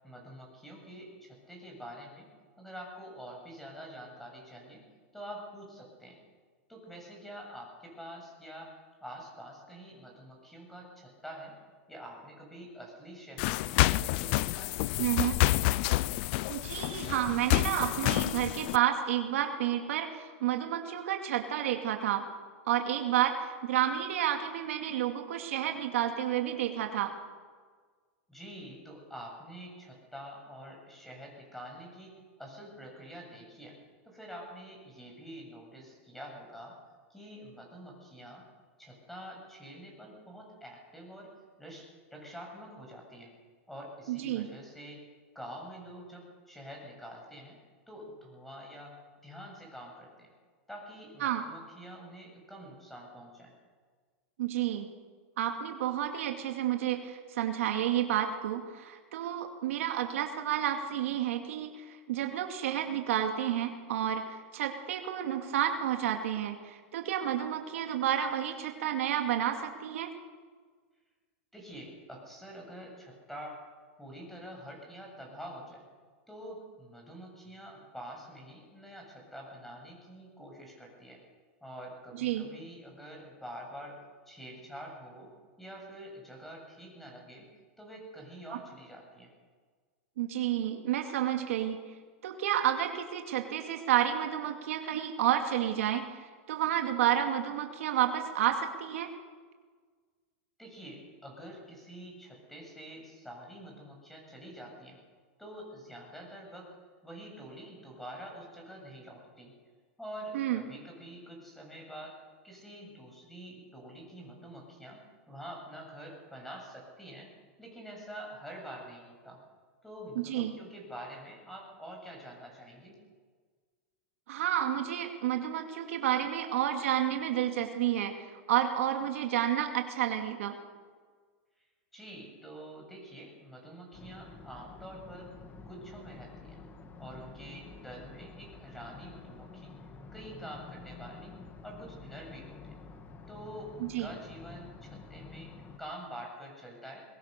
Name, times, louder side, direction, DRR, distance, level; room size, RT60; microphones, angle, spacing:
voice 1, 0.0-2.3 2.6-4.8 5.1-6.2 6.7-8.7 9.0-11.5 11.9-14.7 28.3-32.1 32.4-33.8 34.0-36.8 37.1-38.5 38.8-41.3 41.6-43.3 43.7-45.0 45.3-47.6 47.9-50.3 50.7-53.5 71.5-73.6 74.0-75.9 76.3-81.2 81.6-84.0 84.3-85.3 85.6-87.5 87.8-89.3 100.6-105.0 105.4-106.7 107.0-109.5 110.0-112.1 112.4-117.3 117.6-119.4 119.8-123.0 131.9-136.6 137.0-139.7 140.1-142.8 143.3-147.0, equal, 5° left, 0 dB, 8.0 m, -46 dB
sound 1, 13.4-18.8, left 18 dB, 55° left, 0.6 m, -28 dB
voice 2, 15.0-15.4 16.5-22.2 22.7-27.1 44.1-44.5 51.2-51.4 54.4-54.9 55.4-70.1 82.2-82.4 90.2-91.8 92.2-99.1 110.3-110.6 120.2-120.5 124.3-130.5 143.8-144.1, right 11 dB, 75° right, 4 dB, 2.5 m, -30 dB
sound 2, 133.9-145.8, left 4 dB, 25° left, 2.1 m, -49 dB
22.5 x 21.5 x 6.8 m, 1.5 s
supercardioid pair, 135°, 7 cm